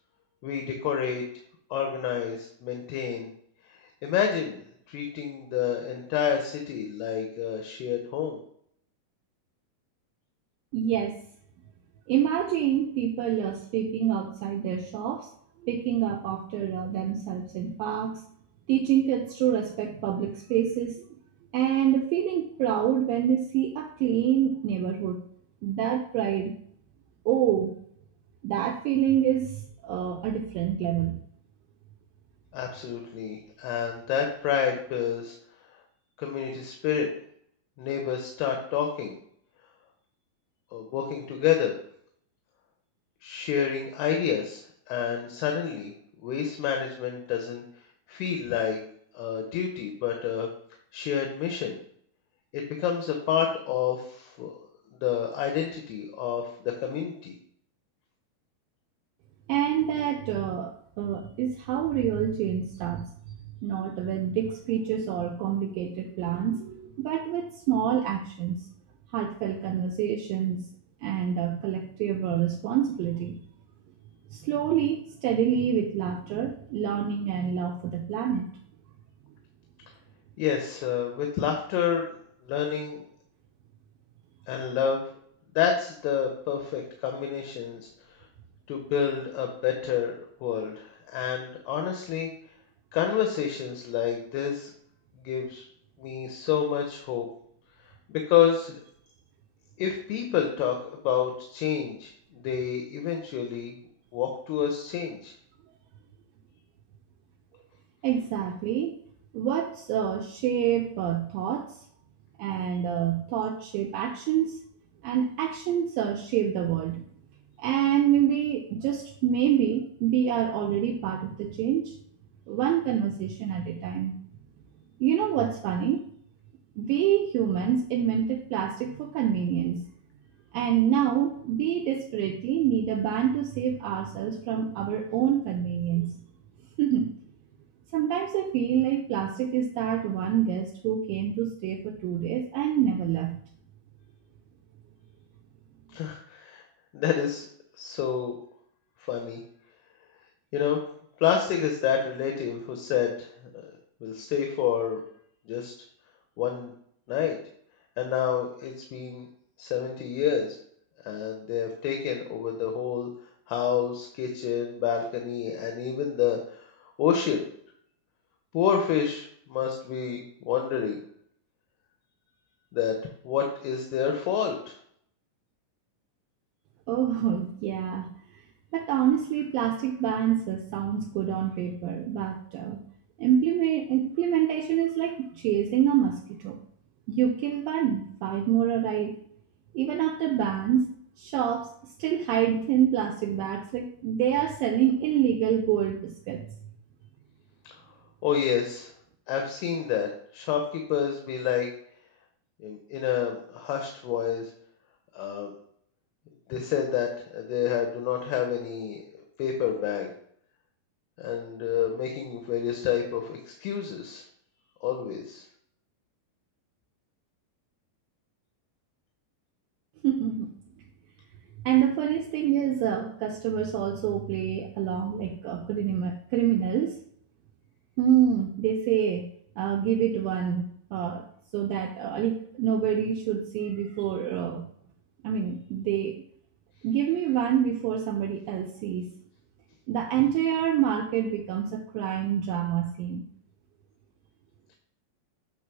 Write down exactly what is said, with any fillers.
We decorate, organize, maintain. Imagine treating the entire city like a shared home. Yes. Imagine people uh, sweeping outside their shops, picking up after uh, themselves in parks, teaching kids to respect public spaces, and feeling proud when they see a clean neighborhood. That pride, oh, that feeling is uh, a different level. Absolutely. And that pride builds community spirit. Neighbors start talking, uh, working together, sharing ideas, and suddenly waste management doesn't feel like a duty but a shared mission. It becomes a part of uh, the identity of the community. And that uh, uh, is how real change starts, not with big speeches or complicated plans, but with small actions, heartfelt conversations, and a collective uh, responsibility. Slowly, steadily, with laughter, learning, and love for the planet. Yes, uh, with laughter, learning, and love, that's the perfect combinations to build a better world. And honestly, conversations like this gives me so much hope because if people talk about change, they eventually walk towards change. Exactly. What's uh, shape uh, thoughts, and uh, thoughts shape actions, and actions uh, shape the world. And maybe, just maybe, we are already part of the change, one conversation at a time. You know what's funny? We humans invented plastic for convenience, and now we desperately need a ban to save ourselves from our own convenience. Sometimes I feel like plastic is that one guest who came to stay for two days and never left. That is so funny. You know, plastic is that relative who said, uh, we'll stay for just one night. And now it's been seventy years and they have taken over the whole house, kitchen, balcony, and even the ocean. Poor fish must be wondering that what is their fault. Oh, yeah. But honestly, plastic bans uh, sounds good on paper, but uh, implement, implementation is like chasing a mosquito. You kill one, five more arrive. Even after bans, shops still hide thin plastic bags like they are selling illegal gold biscuits. Oh, yes, I've seen that. Shopkeepers be like, in, in a hushed voice, um, they said that they had, do not have any paper bag and uh, making various type of excuses always. And the funniest thing is, uh, customers also play along like uh, crimin- criminals. Hmm, they say uh, give it one uh, so that uh, like nobody should see before. Uh, I mean, they give me one before somebody else sees. The entire market becomes a crime drama scene.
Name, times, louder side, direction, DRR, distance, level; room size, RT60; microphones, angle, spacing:
voice 1, 0.4-1.2 1.7-3.3 3.7-4.6 4.9-8.4 32.5-35.4 36.2-37.1 37.8-39.2 40.7-41.7 43.2-44.6 44.9-45.9 46.2-47.6 48.1-48.8 49.1-50.5 50.9-51.8 52.5-54.5 55.0-57.3 80.4-82.2 82.4-83.0 84.5-85.0 85.6-87.9 88.7-90.1 90.4-92.3 92.9-94.7 95.2-95.7 96.0-97.3 98.1-98.8 99.8-103.7 104.1-105.3 145.9-146.6 146.9-147.5 147.8-148.3 149.1-149.4 150.5-150.8 151.2-153.3 153.5-153.6 154.0-155.0 155.5-155.7 156.4-156.7 157.1-157.4 158.0-159.3 159.6-160.6 161.0-163.1 163.5-167.4 168.5-171.0 172.7-173.0 173.2-174.7 197.6-197.7 198.2-198.9 199.3-201.7 202.6-204.5 205.1-205.5 206.5-209.0 209.4-210.1 211.2-214.2 214.8-215.5, left 8 dB, 90° left, 3 dB, 2.9 m, -28 dB
voice 2, 10.7-11.2 12.1-15.3 15.6-18.2 18.7-21.1 21.5-25.2 25.6-26.6 27.3-27.7 28.4-31.2 59.5-63.1 63.6-68.7 69.1-70.6 71.0-73.4 74.3-78.5 108.0-109.0 109.3-111.7 112.4-114.6 115.0-117.1 117.6-121.9 122.5-124.1 125.0-126.1 126.8-129.8 130.5-136.2 136.8-137.1 137.9-143.4 176.9-178.1 178.7-182.8 183.2-186.6 187.1-189.2 189.7-190.9 191.2-191.7 192.0-196.4 220.0-220.5 221.7-226.9 228.0-229.3 229.6-231.3 231.5-234.7 235.2-236.2 236.8-239.1 239.9-243.3, right 10 dB, 80° right, 3 dB, 2.2 m, -27 dB
8.7 x 3.0 x 6.1 m, 0.65 s
omnidirectional pair, 4.5 m